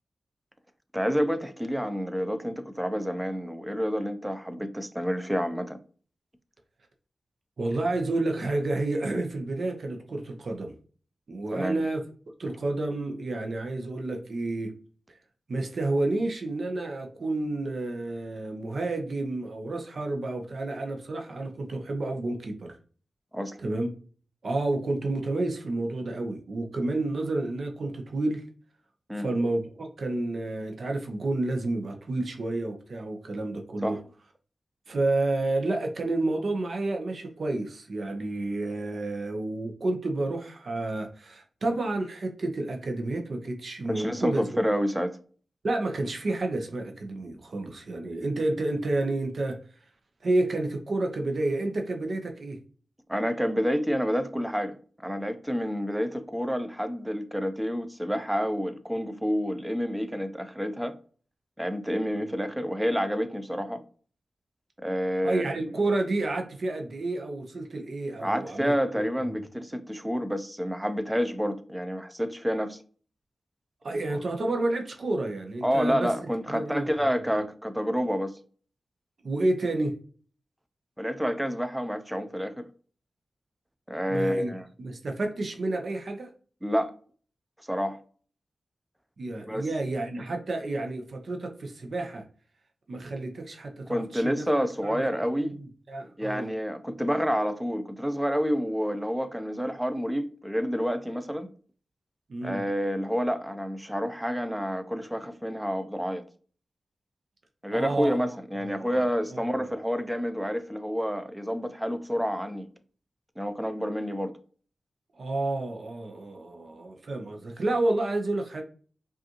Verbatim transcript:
كنت عايزك بقى تحكي لي عن الرياضات اللي انت كنت بتلعبها زمان وايه الرياضة اللي انت حبيت تستمر فيها عامة. والله عايز اقول لك حاجه. هي في البدايه كانت كره القدم. تمام. وانا في كره القدم يعني عايز اقول لك ايه، ما استهونيش ان انا اكون آه، مهاجم او راس حربة او بتاع. لا انا بصراحه انا كنت بحب اقف جون كيبر. اصلا. تمام. اه وكنت متميز في الموضوع ده قوي، وكمان نظرا ان انا كنت طويل. مم. فالموضوع كان آه، انت عارف الجون لازم يبقى طويل شويه وبتاع والكلام ده صح. كله. فلا كان الموضوع معايا ماشي كويس يعني. آه، وكنت بروح آه، طبعا حتة الأكاديميات ما كانتش كانش لسه موجودة متوفرة زي. قوي ساعتها. لا ما كانش في حاجة اسمها أكاديمية خالص يعني. أنت أنت أنت يعني أنت هي كانت الكورة كبداية. أنت كبدايتك إيه؟ انا كانت بدايتي، انا بدأت كل حاجة، انا لعبت من بداية الكورة لحد الكاراتيه والسباحة والكونج فو والام ام اي كانت اخرتها. لعبت ام ام اي في الاخر وهي اللي عجبتني بصراحة. أه آه، يعني الكورة دي قعدت فيها قد إيه، أو وصلت لإيه، قعدت أو فيها عملت تقريبا إيه؟ بكتير ست شهور بس ما حبيتهاش برضو، يعني ما حسيتش فيها نفسي. آه يعني تعتبر ما لعبتش كورة يعني أنت اه لا لا، بس كنت خدتها اتمرنت. كده ك- كتجربة بس. وإيه تاني؟ ولعبت بعد كده سباحة وما عرفتش أعوم في الآخر. ما آه ما استفدتش منها بأي حاجة. لا بصراحة. يا يا بس يعني حتى يعني فترتك في السباحة ما خليتكش حتى تعرف كنت تشيل لسه نفسك، تعرف صغير قوي، بتاع اه. يعني كنت بغرق على طول، كنت لسه صغير قوي واللي هو كان بالنسبة لي حوار مريب غير دلوقتي مثلا. امم. آه اللي هو لا أنا مش هروح حاجة أنا كل شوية أخاف منها وأفضل أعيط. غير أخويا اه اه مثلا، يعني اه أخويا استمر في اه. الحوار جامد وعرف اللي هو يظبط حاله بسرعة عني، لأن هو كان أكبر مني برضه. اه اه اه آه، فاهم قصدك. لا والله عايز اقول لك حاجة.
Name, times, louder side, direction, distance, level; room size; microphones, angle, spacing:
voice 1, 0.9-5.8 11.5-11.8 23.3-23.6 29.1-29.3 33.8-34.0 43.9-45.2 53.1-61.0 61.6-63.8 64.8-65.5 68.2-72.8 74.1-74.2 75.6-78.4 81.0-82.7 83.9-84.7 86.6-86.9 87.6-88.0 89.5-89.7 93.9-95.6 96.2-101.5 102.4-106.2 107.6-112.7 113.4-114.3, equal, 5° right, 0.5 m, -29 dB
voice 2, 7.6-10.7 11.3-12.0 12.4-14.7 15.1-15.2 15.5-22.8 23.6-23.9 24.4-28.4 29.2-34.0 34.9-44.4 45.6-49.8 50.2-52.6 62.1-62.2 65.2-68.7 73.8-76.1 76.5-76.9 79.2-80.0 84.1-84.5 84.8-86.3 89.2-92.2 92.9-94.4 94.8-96.5 102.3-102.6 107.7-108.3 108.6-109.1 109.5-109.7 115.1-118.6, right 2 dB, 65° right, 0.7 m, -30 dB
5.0 x 2.5 x 2.8 m
wide cardioid pair, 75°, 0 cm